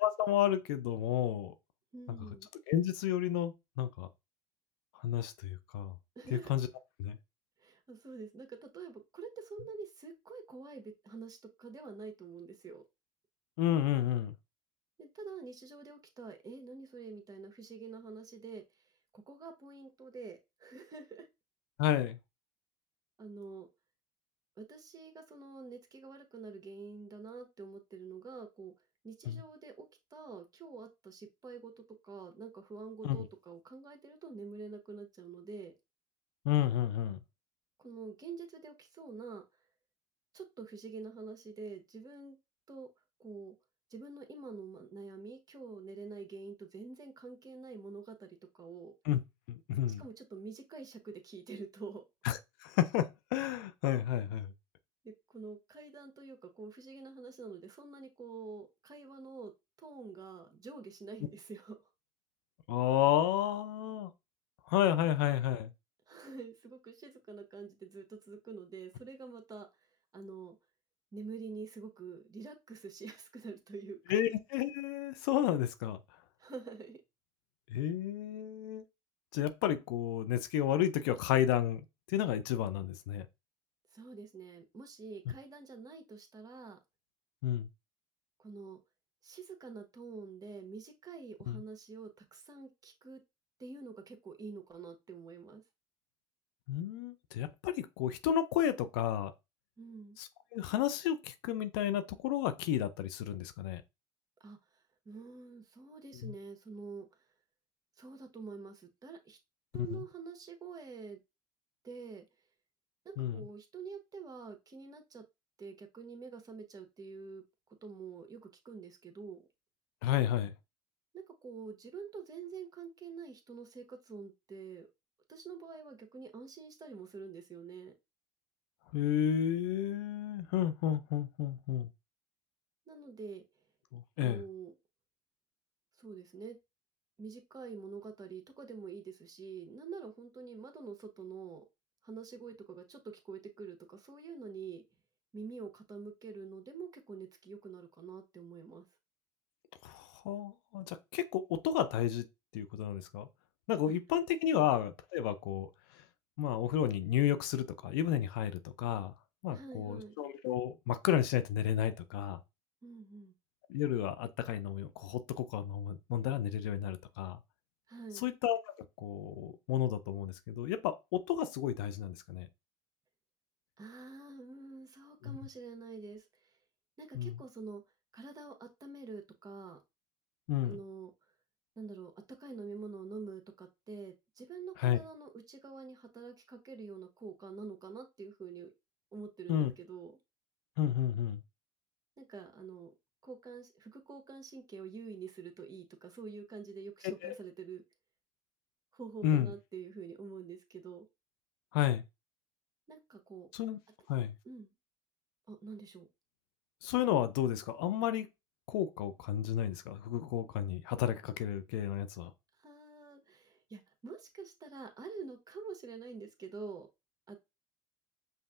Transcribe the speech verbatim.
怖さもあるけども、うなんか、ちょん。っと現実寄りの、なんか、話というか、っていう感じだね。あ、そうです。なんか例えば、これってそんなにすっごい怖いべ話とかではないと思うんですよ。うんうんうん。で、ただ日常で起きた「え、何それ」みたいな不思議な話で、ここがポイントではい。あの、私がその寝つきが悪くなる原因だなって思ってるのが、こう、日うん。常で起きた今日あった失敗事とか、なんか不安うん。事とかを考えてると眠れなくなっちゃうのでうんうんうん。この現実で起きそうな、ちょっと不思議な話で、自分とこう、自分の今の、ま、悩み、今日寝れない原因と全然関係ない物語とかを、うん、うん、うん。しかもちょっと短い尺で聞いてるとはいはいはい。で、この怪談というか、こう不思議な話なので、そんなにこう、会話のトーンが上下しないんですよ。ああ。はいはいはいはい。はい、すごく静かな感じでずっと続くので、それがまた、あの、眠りにすごくリラックスしやすくなるというえか。え、そうなんですか。はい。へえ。じゃ、やっぱりこう、寝つきが悪い時は怪談っていうのが一番なんですね。そうですね。もしうん。怪談じゃないとしたらうん。この静かなトーンで短いおうん。話をたくさん聞くっていうのが結構いいのかなって思います。うーん、じゃ、やっぱりこう人の声とか、うん。そういう話を聞くみたいなところがキーだったりするんですかね？あ、うーん、そうでうん。すね。その、そうだと思います。だら人のうん。話し声って、なんうん。かこう人によっては気になっちゃって、逆に目が覚めちゃうっていうこともよく聞くんですけどはいはい。なんかこう、自分と全然関係ない人の生活音って、私の場合は逆に安心したりもするんですよね。へえ。ふんふんふんふんふん。なので、とええ。こうそうですね。短い物語とかでもいいですし、なんならほんとに窓の外の話し声とかがちょっと聞こえてくるとか、そういうのに耳を傾けるのでも結構寝つき良くなるかなって思います。はあ、じゃ、結構音が大事っていうことなんですか？なんかこうあ、一般的には、例えばこう、まあ、お風呂に入浴するとか、湯船に入るとか、まあ、こうはいはい。照明を真っ暗にしないと寝れないとかうんうん。夜はあったかい飲みを、こうホットココア飲む飲んだら寝れるようになるとか、はい。そういったなんかこう、ものだと思うんですけど、やっぱ音がすごい大事なんですかね？ああ、うん、そうかもうん。しれないです。なんか結うん。構その、体をあっためるとか、うん。あの、なんだろう、あったかい飲み物を飲むとかって、自分のはい。体の内側に働きかけるような効果なのかなっていう風に思ってるんですうん。けど、ふんふんふん。なんかあの、交感し副交感神経を優位にするといいとか、そういう感じでよく紹介されてる方法かなっうん。ていう風に思うんですけど、はい。なんかこう、そういうあたはい。うん、あ、なんでしょう。そういうのはどうですか？あんまり効果を感じないんですか？副交感に働きかける系のやつは。ああ、いや、もしかしたらあるのかもしれないんですけど、あ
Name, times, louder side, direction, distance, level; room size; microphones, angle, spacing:
voice 1, 0.0-1.5 2.7-4.1 5.0-5.9 6.3-6.7 7.0-7.2 13.6-14.3 21.8-22.2 29.3-29.4 33.0-33.2 36.4-37.2 49.1-49.2 49.5-50.0 52.2-54.5 62.7-64.1 64.7-65.7 74.1-76.0 77.7-78.8 79.3-83.3 87.4-87.7 91.5-91.6 96.7-99.3 100.2-103.8 106.2-106.3 109.7-110.0 113.2-113.4 120.0-120.5 128.9-131.9 133.9-134.4 149.8-152.3 152.5-153.3 153.7-155.7 156.4-159.1 159.4-162.4 163.7-167.4 168.2-172.5 175.2-175.4 177.1-177.3 180.5-180.8 184.8-185.0 189.5-189.7 190.8-191.4 197.2-197.3 199.2-199.5 201.7-202.0 203.5-203.8 204.1-204.3 206.8-208.3 208.7-212.3, left 11 dB, 80° left, 0.5 m, -32 dB
voice 2, 1.9-2.5 6.2-6.5 7.6-12.8 15.0-21.3 23.2-23.7 24.6-28.7 29.0-29.8 30.1-35.7 37.8-39.4 40.3-42.4 42.7-42.9 43.2-43.5 43.9-48.9 50.0-52.0 55.0-59.5 59.8-61.8 66.1-69.7 70.1-70.6 71.1-74.2 76.4-77.0 83.9-86.8 88.4-88.8 89.2-93.2 93.6-95.6 99.8-100.2 104.4-107.1 108.0-109.4 109.7-111.2 111.8-112.2 113.0-115.2 115.6-117.4 117.8-119.4 121.1-124.9 125.3-127.9 132.9-133.4 134.2-134.7 136.0-136.6 137.2-141.6 142.0-144.8 145.3-148.9 153.9-154.0 154.5-154.7 159.5-160.1 162.8-163.3 167.9-168.3 173.8-176.6 177.0-177.8 178.1-179.8 180.6-181.1 181.8-188.7 189.1-190.2 192.2-192.9 193.2-197.8 198.9-201.1 202.9-203.5 204.4-204.7 205.5-206.1 212.6-216.9 217.3-217.4, right 5 dB, 35° right, 1.1 m, -47 dB
5.5 x 2.6 x 2.4 m
hypercardioid pair, 80°, 11 cm